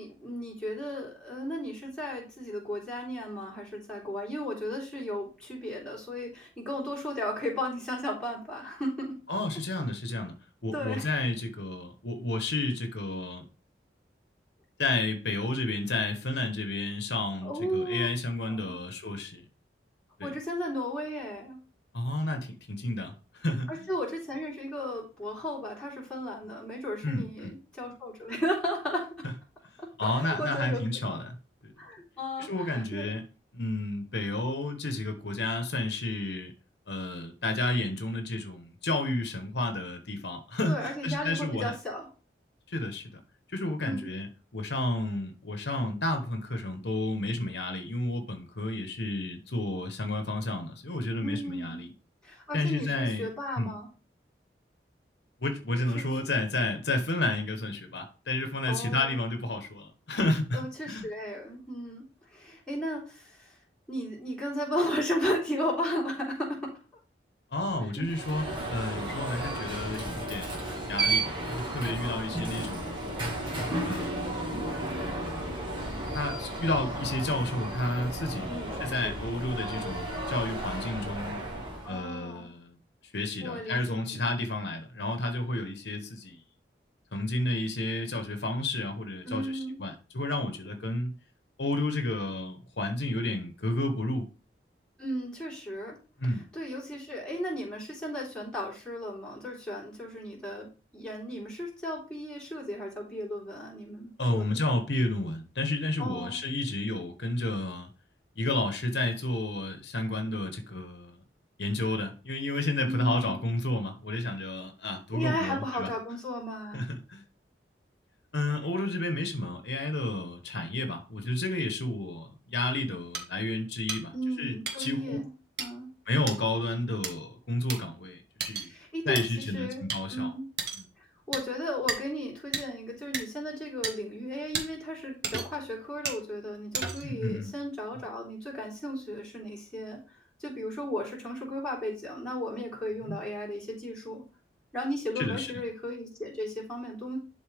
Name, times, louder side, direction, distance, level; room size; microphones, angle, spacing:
voice 1, 0.0-9.1 10.7-11.1 17.4-18.1 18.5-18.8 20.2-21.6 23.7-29.3 29.8-31.1 31.8-33.1 40.7-42.1 43.8-44.1 51.2-51.9 52.2-53.9 55.7-56.1 58.7-59.3 60.5-62.0 62.3-63.5 63.9-66.7 68.0-68.1 78.5-78.8 79.0-79.2 81.8-82.5 83.4-84.3 89.3-89.8 95.0-96.0 96.3-100.7 100.9-104.6 106.0-106.4 112.8-113.4 115.1-116.8 124.1-125.3 125.6-125.9 128.6-129.2 129.5-129.8 130.1-130.5 131.0-144.2 144.7-147.2, equal, 5° left, 3.5 m, -35 dB
voice 2, 9.3-10.3 10.6-13.5 14.8-19.4 20.2-20.3 21.9-23.9 27.0-27.5 30.0-31.4 31.6-31.7 32.4-33.2 33.5-36.5 36.9-41.7 42.7-43.2 43.5-51.9 52.5-53.3 53.6-53.7 55.4-61.1 67.5-70.6 70.9-73.0 73.8-74.3 76.1-78.5 78.8-81.4 81.8-82.8 83.1-86.4 87.1-91.1 91.6-94.3 96.2-96.5 104.2-107.9 108.4-111.2 111.6-115.9 116.7-117.2 118.3-125.2 126.1-128.7 129.0-130.3 130.7-130.9 137.0-137.5 143.0-143.2 145.2-145.5, left 2 dB, 70° left, 1.1 m, -31 dB
Alarm, 68.0-82.0, right 2 dB, 25° right, 1.8 m, -34 dB
sound 1, 123.1-123.2 123.9-124.0 124.7-124.9 125.6-125.7 126.3-126.4 127.0-127.1 127.7-127.8 128.4-128.7 129.2-129.3 129.9-130.0 130.6-130.8 131.3-131.4 131.9-132.0 132.5-132.6 133.1-133.2 133.8-133.9 134.5-134.7 135.2-135.6 136.1-136.2 136.7-137.1, right 5 dB, 65° right, 1.5 m, -32 dB
11.0 x 4.0 x 3.5 m
head